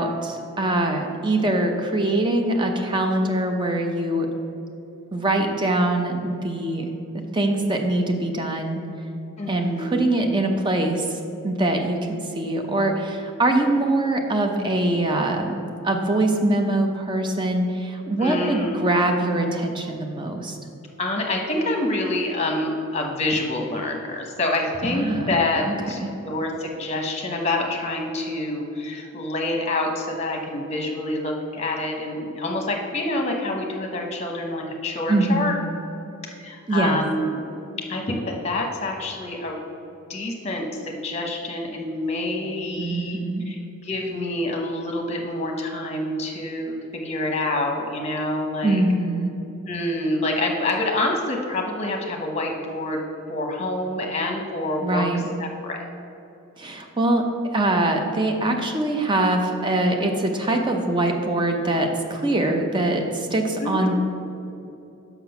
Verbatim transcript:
uh, either creating a calendar where you write down the things that need to be done and Mhm. putting it in a place that you can see? Or are you more of a uh, a voice memo person? What would Mm. grab your attention the most? Um, I think I'm really um, a visual learner. So I think that Ah, okay. your suggestion about trying to lay it out so that I can visually look at it and almost like, you know, like how we do with our children, like a chore chart. Mhm. Yes. Um, I think that that's actually a decent suggestion and may Mhm. give me a little bit more time to figure it out, you know, like Mhm. Mm, like, I I would honestly probably have to have a whiteboard for home and for work Right. separate. Well, uh, they actually have a it's a type of whiteboard that's clear that sticks on Mm.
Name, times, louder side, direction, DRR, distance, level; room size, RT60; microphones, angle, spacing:
voice 1, 0.0-4.3 5.1-6.9 7.3-8.8 9.5-11.2 11.4-15.6 15.8-20.6 24.8-25.3 25.7-25.8 26.0-26.1 35.1-35.5 36.7-37.0 42.8-43.4 48.6-49.3 54.8-55.2 56.6-57.2 57.5-63.9, right 2 dB, 20° right, 3 dB, 0.6 m, -23 dB
voice 2, 9.4-10.1 18.2-18.8 21.0-35.6 36.2-37.4 37.9-39.7 40.1-43.2 43.5-43.6 43.8-48.8 49.7-53.0 53.3-55.9 63.6-63.9, left 2 dB, 30° left, 2 dB, 0.9 m, -27 dB
6.0 x 5.8 x 5.7 m, 2.9 s
head